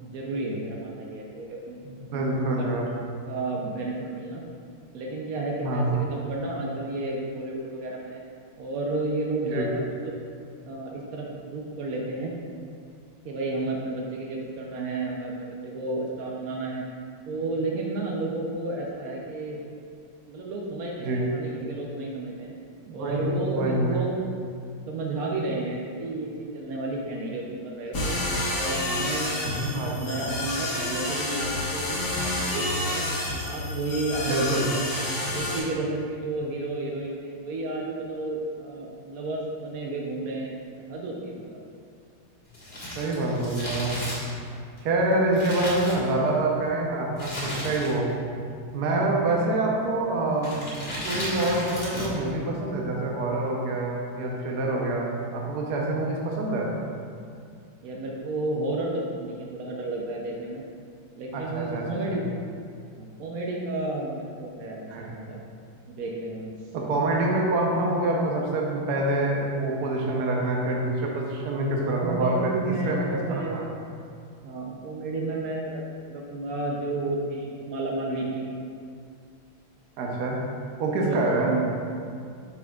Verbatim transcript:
ज़रूरी है मेरा मानना ये है तो बिल्कुल बट यार। उसका बेनिफिट मिलना। लेकिन क्या है कि हाँ पैसे के हाँ। दम पर ना आजकल ये बॉलीवुड वगैरह में और ये लोग जी ज़्यादातर मतलब अ, इस तरफ रुख कर लेते हैं कि भाई हमें अपने बच्चे के लिए कुछ करना है, हमें अपने बच्चे को स्टार बनाना है। तो लेकिन ना लोगों को ऐसा है कि मतलब लोग समझते जी। हैं, ऐसा नहीं है कि लोग नहीं समझते हैं। और वही लोग वही इनको है। समझा भी रहे हैं कि ये चीज़ चलने वाली है नहीं जो तुम कर रहे हो, और हमें हाँ अपना अपना फैमिली को भी ये बताना चाहिए कि आप जो कर रहे हो आप वही आज बिल्कुल। हिस्ट्री के देखो कि जो हीरो हीरोइन थे वही आज मतलब लवर्स बने हुए घूम रहे हैं, हद होती है मतलब। सही बात बोल रहे हो आप। खैर यार इसके बारे में ना ज़्यादा बात करेंगे ना अपना खुद का ही वो। मैं वैसे आपको अ, कोई हॉरर मूवी तो मूवी पसंद है, जैसे हॉरर हो गया या थ्रिलर हो गया, आपको कुछ ऐसे मूवीज पसंद है? यार मेरे को हॉरर तो पसंद नहीं है, थोड़ा सा डर लगता है देखने में। अच्छा लेकिन अच्छा अच्छा। कॉमेडी कॉमेडी का मेरा शौक है मतलब देखने में। तो कॉमेडी में कौन सा मूवी आपको सबसे पहले वो पोजीशन में रखना है, फिर दूसरे पोजीशन में किसको रखना है, और कॉमेडी फिर तीसरे में में किसको रखना है? हाँ कॉमेडी में मैं रखूँगा जो वो थी माला मालवी की। अच्छा, वो किसका है?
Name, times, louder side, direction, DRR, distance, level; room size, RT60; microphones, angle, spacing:
voice 1, 0.0-1.8 2.1-2.7 3.3-4.4 4.9-8.2 8.6-10.1 10.7-12.4 13.2-16.8 17.3-19.6 20.3-22.5 22.9-24.3 24.9-28.0 28.5-29.3 29.7-33.1 33.4-34.9 35.3-41.6 57.8-60.6 61.2-62.3 62.9-65.4 65.9-66.5 66.8-66.9 71.9-73.6 74.4-78.4 81.0-81.7, right 2 dB, 85° right, -1 dB, 0.7 m, -32 dB
voice 2, 1.8-2.8 5.6-6.1 9.4-9.7 21.0-21.2 22.9-24.0 29.4-30.3 34.2-34.6 42.9-44.1 44.8-48.2 48.7-50.6 51.0-56.7 61.3-61.8 62.1-62.2 64.9-65.2 66.7-73.1 73.5-73.6 80.0-80.4 80.8-81.5, right 2 dB, 65° right, -1 dB, 1.1 m, -26 dB
sound 1, 27.9-35.6, left 1 dB, 55° left, 1.6 m, -29 dB
Crumpling crinkling, 42.5-46.5 47.1-48.2 48.4-48.5 49.4-49.7 50.4-52.3 52.5-52.6, left 1 dB, 25° left, 1.4 m, -34 dB
7.5 x 5.9 x 2.3 m, 2.2 s
omnidirectional pair, 2.3 m